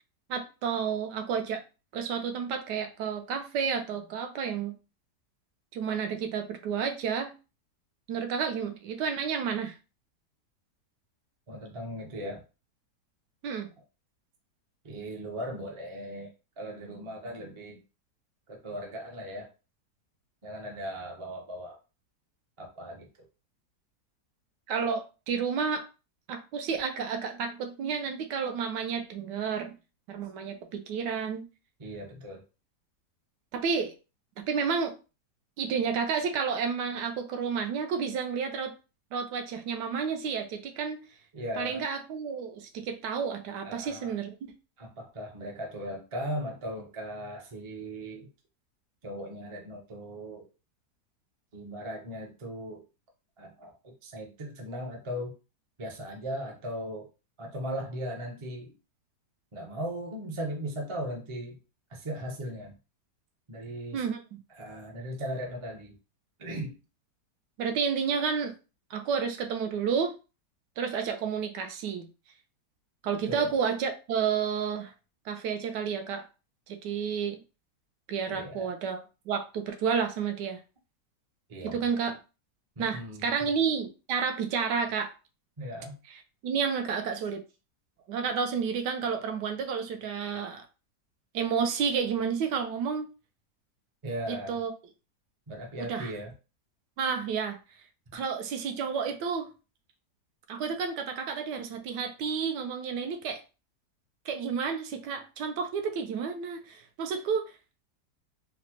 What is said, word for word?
Atau aku ajak ke suatu tempat kayak ke kafe atau ke apa yang cuman ada kita berdua aja. Menurut Kakak gimana? Itu enaknya yang mana? Oh, tentang itu ya. Hmm. Di luar boleh, kalau di rumah kan lebih kekeluargaan lah ya. Jangan ada bawa-bawa apa gitu. Kalau di rumah aku sih agak-agak takutnya nanti kalau mamanya dengar, ntar mamanya kepikiran. Iya betul. Tapi tapi memang idenya Kakak sih kalau emang aku ke rumahnya aku bisa ngeliat raut raut wajahnya mamanya sih ya. Jadi kan Iya. paling nggak aku sedikit tahu ada apa sih Ah, sebenarnya. apakah mereka tuh welcome ataukah si cowoknya Retno tuh ibaratnya itu uh, excited, senang atau biasa aja atau atau malah dia nanti nggak mau, kan bisa bisa tahu nanti hasil hasilnya dari Hmm. uh, dari cara Retno tadi. Berarti intinya kan aku harus ketemu dulu, terus ajak komunikasi. Kalau gitu Betul. aku ajak ke kafe aja kali ya Kak. Jadi biar Iya. aku ada waktu berdua lah sama dia. Iya. Itu kan Kak. Nah, Mm-mm. sekarang ini cara bicara Kak. Iya. Ini yang agak-agak sulit. Kakak tahu sendiri kan kalau perempuan tuh kalau sudah emosi kayak gimana sih kalau ngomong Ya, itu berapi-api udah. ya. Ah ya, kalau sisi cowok itu, aku itu kan kata kakak tadi harus hati-hati ngomongnya. Nah ini kayak kayak gimana sih Kak? Contohnya tuh kayak gimana? Maksudku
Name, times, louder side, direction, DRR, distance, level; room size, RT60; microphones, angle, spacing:
voice 1, 0.3-1.6 1.9-4.7 5.7-7.3 8.1-9.7 13.4-13.7 24.7-25.9 26.3-29.7 30.1-31.4 33.5-33.9 34.5-34.9 35.6-38.7 39.1-41.0 41.6-44.5 63.9-64.4 67.6-68.5 68.9-70.1 70.8-72.1 73.0-74.9 75.3-76.2 76.7-77.4 78.1-80.6 81.6-82.2 82.8-85.1 86.1-87.4 88.1-90.6 91.3-93.1 94.3-94.7 95.8-96.1 97.0-97.6 98.1-99.5 100.5-103.4 104.3-107.5, right 6 dB, 80° right, 6 dB, 1.2 m, -31 dB
voice 2, 11.5-12.4 14.8-17.8 18.5-19.5 20.4-21.8 22.6-23.1 31.8-32.4 41.3-41.8 43.6-44.1 44.8-48.3 49.0-50.5 51.5-52.8 53.4-55.4 55.8-57.1 57.4-58.8 59.5-61.6 61.9-62.7 63.5-64.0 64.5-65.9 66.4-66.8 73.3-73.6 78.3-78.7 81.5-81.8 82.8-83.5 85.6-85.9 94.0-94.6 95.5-96.3 98.1-98.2, equal, 45° right, 0 dB, 0.4 m, -38 dB
3.9 x 2.1 x 2.9 m, 0.31 s
omnidirectional pair, 1.8 m